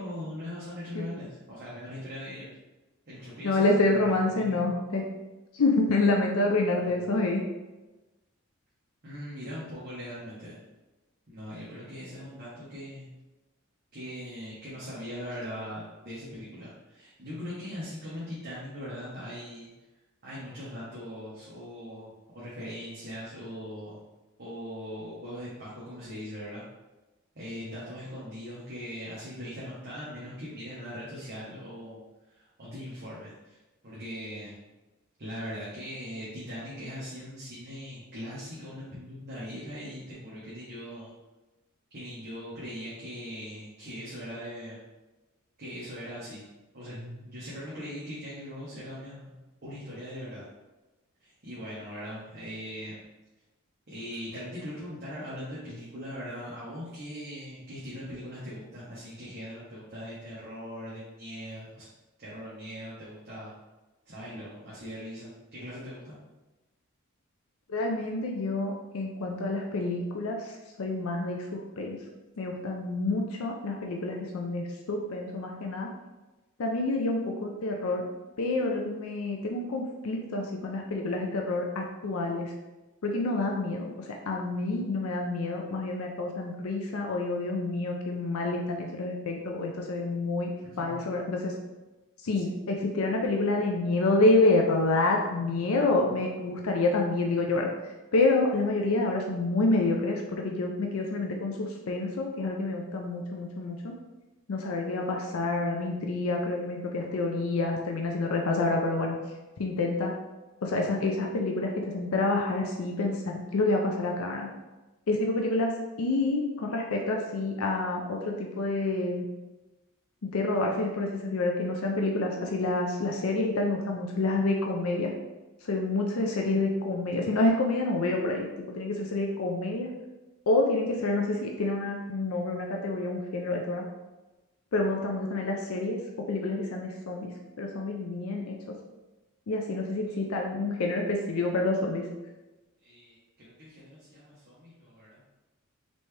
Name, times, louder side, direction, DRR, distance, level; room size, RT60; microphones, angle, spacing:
voice 1, 0.0-2.5 3.1-3.8 4.3-4.8 6.9-7.0 9.0-10.6 11.3-13.1 13.9-19.7 20.2-22.1 22.3-24.0 24.4-26.6 27.3-32.0 32.3-33.6 33.8-34.6 35.2-41.1 41.9-44.8 45.6-46.4 46.7-49.3 49.6-50.5 51.2-53.0 53.9-61.9 62.2-63.5 64.1-66.2 90.7-91.0 140.1-140.2 142.8-145.3, equal, 50° right, -9 dB, 1.1 m, -40 dB
voice 2, 3.4-5.1 5.5-7.4 67.7-72.0 72.4-75.9 76.6-78.1 78.4-82.5 83.0-91.5 92.2-103.9 104.5-109.2 109.6-110.1 110.6-114.5 115.1-119.3 120.2-125.1 125.6-128.5 128.7-129.9 130.5-133.8 134.7-138.7 139.5-142.1, left 2 dB, 90° left, 1 dB, 0.5 m, -28 dB
4.0 x 3.3 x 3.2 m, 1.1 s
head